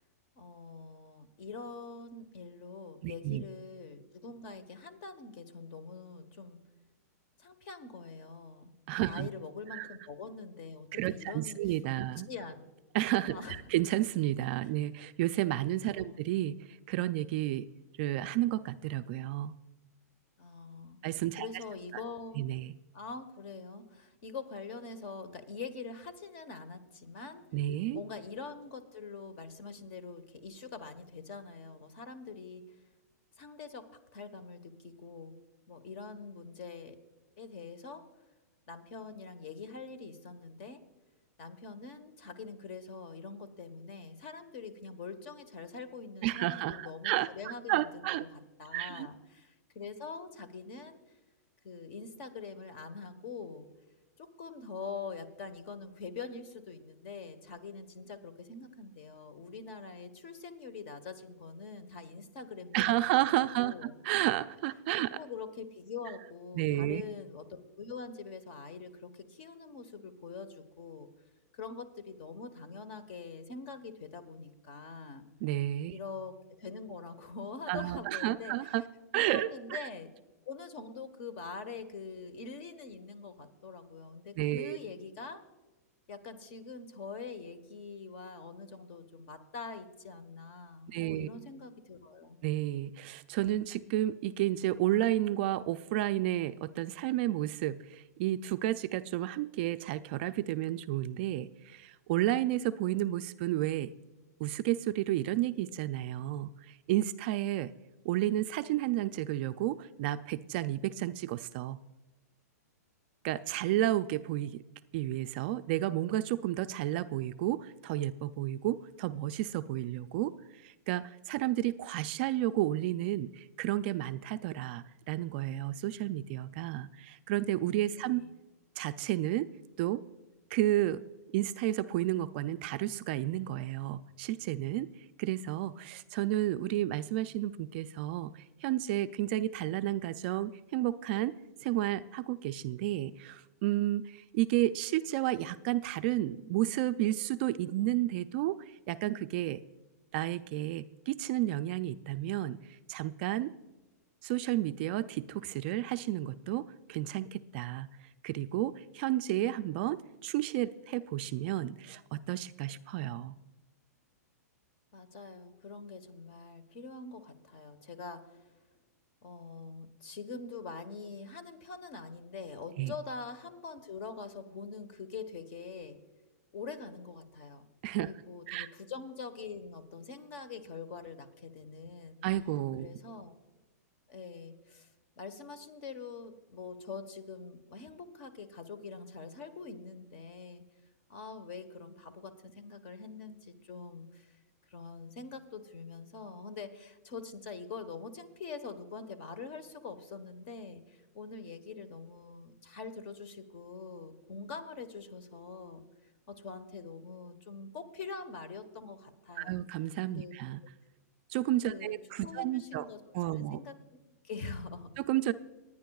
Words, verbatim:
어, 이런 일로 네. 얘기를 누군가에게 한다는 게 전 너무 좀 창피한 거예요. 나이를 먹을 만큼 먹었는데 어떻게 그렇지 이런 않습니다. 유치한 아. 괜찮습니다. 네. 요새 많은 어. 사람들이 그런 얘기를 하는 것 같더라고요. 아. 말씀 그래서 잘하셨어요. 이거 네네. 아 그래요? 이거 관련해서 그러니까 이 얘기를 하지는 않았지만 네. 뭔가 이런 것들로 말씀하신 대로 이렇게 이슈가 많이 되잖아요. 뭐 사람들이 상대적 박탈감을 느끼고 뭐 이런 문제에 대해서 남편이랑 얘기할 일이 있었는데 남편은 자기는 그래서 이런 것 때문에 '사람들이 그냥 멀쩡히 잘 살고 있는 사람을 너무 불행하게 만드는 것 같다.' 그래서 자기는 그 인스타그램을 안 하고 쪼끔 더 약간 이거는 궤변일 수도 있는데 자기는 진짜 그렇게 생각한대요. "우리나라의 출생률이 낮아진 거는 다 인스타그램 때문이다."고 자꾸 그렇게 비교하고 네. 다른 어떤 부유한 집에서 아이를 그렇게 키우는 모습을 보여주고 그런 것들이 너무 당연하게 생각이 되다 보니까 네. 이렇게 되는 거라고 아. 하더라고요. 근데 들었는데 어느 정도 그 말에 그 일리는 있는 것 같더라고요. 근데 그 네. 얘기가 약간 지금 저의 얘기와 어느 정도 좀 맞닿아 있지 않나 어 네. 이런 생각이 들어요. 네. 저는 지금 이게 인제 온라인과 오프라인의 어떤 삶의 모습 이 두 가지가 좀 함께 잘 결합이 되면 좋은데 온라인에서 보이는 모습은 왜 우스갯소리로 이런 얘기 있잖아요. 인스타에 올리는 사진 한 장 찍으려고 "나 백 장, 이백 장 찍었어." 그러니까 잘 나오게 보이기 위해서 내가 뭔가 쪼끔 더 잘나 보이고 더 예뻐 보이고 더 멋있어 보이려고 그러니까 사람들이 "과시하려고 올리는 그런 게 많다더라."라는 거예요 소셜 미디어가. 그런데 우리의 삶 네. 자체는 또 그 인스타에서 보이는 것과는 다를 수가 있는 거예요 실제는. 그래서 저는 우리 말씀하시는 분께서 현재 굉장히 단란한 가정 행복한 생활하고 계신데 음 이게 실제와 약간 다른 모습일 수도 있는데도 약간 그게 나에게 끼치는 영향이 있다면 잠깐 '소셜 미디어 디톡스를 하시는 것도 괜찮겠다.' 그리고 현재에 한번 충실해 보시면 어떠실까 싶어요. 맞아요. 그런 게 정말 필요한 것 같아요. 제가 어 지금도 많이 하는 편은 아닌데 네. 어쩌다 한 번 들어가서 보는 그게 되게 오래가는 것 같아요. 그리고 되게 부정적인 어떤 생각의 결과를 낳게 되는 아이고. 그래서 예. 말씀하신 대로 뭐 저 지금 뭐 행복하게 가족이랑 잘 살고 있는데 '아 왜 그런 바보 같은 생각을 했는지.' 좀 그런 생각도 들면서 근데 저 진짜 이걸 너무 창피해서 누구한테 말을 할 수가 없었는데 오늘 얘기를 너무 잘 들어 주시고 공감을 해 주셔서 어 저한테 너무 좀 꼭 필요한 말이었던 것 아유 같아요. 감사합니다. 그 쪼금 전에 그 충고해 주신 거 부정적 정말 어. 생각할게요. 쪼금 전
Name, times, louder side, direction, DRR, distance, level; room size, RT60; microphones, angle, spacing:
voice 1, 0.4-6.6 7.4-8.7 9.0-12.7 13.3-13.6 15.9-16.2 20.4-21.0 21.3-22.5 22.9-27.4 27.9-32.6 33.4-35.4 35.7-37.0 37.4-38.0 38.7-40.8 41.4-51.0 51.6-53.7 54.2-64.0 64.9-71.1 71.5-75.2 75.9-78.7 79.1-80.1 80.4-85.4 86.1-92.4 127.9-128.3 164.9-168.4 169.2-176.0 176.5-177.7 178.0-182.2 182.8-183.3 184.1-184.9 185.2-190.6 191.1-194.3 194.7-205.8 206.3-209.6 210.2-210.3 211.6-213.7 214.2-214.9, left 4 dB, 45° left, 12 dB, 1.2 m, -44 dB
voice 2, 3.0-3.4 8.9-9.3 9.7-9.9 10.9-12.3 12.9-17.7 18.0-19.5 21.0-21.5 22.4-22.7 27.5-28.0 46.2-47.3 47.7-48.2 48.7-49.1 62.7-65.1 66.5-67.0 75.4-76.0 77.7-78.8 79.1-79.9 84.4-84.8 90.9-91.3 92.4-103.9 104.4-107.7 108.0-111.8 113.2-114.6 114.9-128.2 128.8-129.5 129.8-130.0 130.5-131.0 131.3-134.9 135.2-141.4 141.6-148.6 148.9-149.6 150.1-152.6 152.9-153.5 154.2-157.9 158.2-163.3 172.8-172.9 177.8-178.1 178.5-178.7 182.2-182.9 209.4-210.6 211.3-212.8 213.1-213.6 215.0-215.3, right 14 dB, 40° right, 11 dB, 0.4 m, -31 dB
25.5 x 9.7 x 2.4 m, 1.2 s
hypercardioid pair, 150°, 9 cm